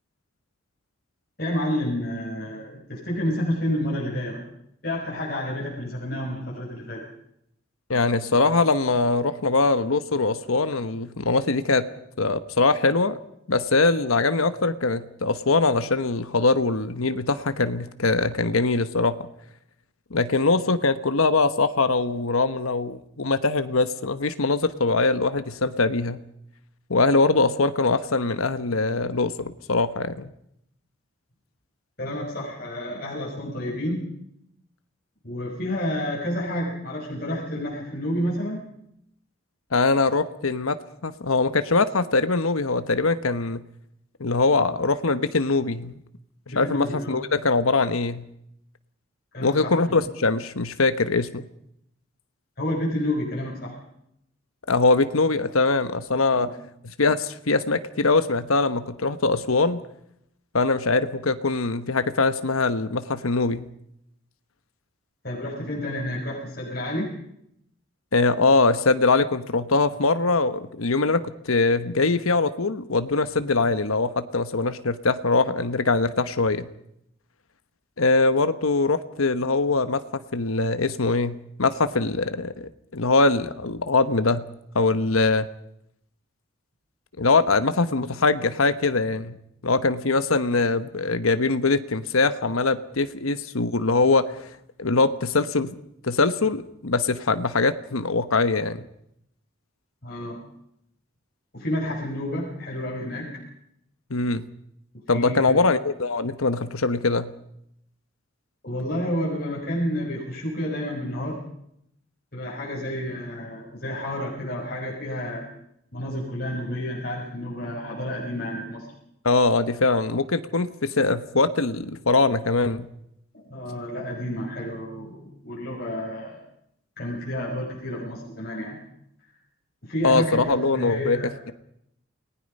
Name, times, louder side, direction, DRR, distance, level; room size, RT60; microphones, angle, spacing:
voice 1, 1.4-4.4 4.8-7.0 32.0-34.0 35.2-38.6 46.5-47.2 49.3-50.0 52.6-53.8 56.3-56.5 65.2-67.1 100.0-100.4 101.5-103.3 105.1-105.6 108.6-111.4 112.3-115.5 115.9-118.9 123.5-126.4 127.0-128.8 129.8-131.5, left 1 dB, 45° left, -4 dB, 5.8 m, -30 dB
voice 2, 7.9-11.9 12.2-13.2 13.5-19.2 20.1-26.2 26.9-30.3 39.7-40.8 41.0-43.6 44.2-45.9 46.6-48.2 49.4-51.4 54.7-56.5 56.8-59.8 60.5-63.6 68.1-76.7 78.0-80.0 80.3-84.4 84.7-85.5 87.2-89.4 89.6-94.5 94.8-95.8 96.0-98.8 104.1-104.5 105.1-107.3 119.2-122.9 130.0-131.2, left 3 dB, 90° left, 12 dB, 1.2 m, -22 dB
29.0 x 19.5 x 5.5 m, 0.74 s
head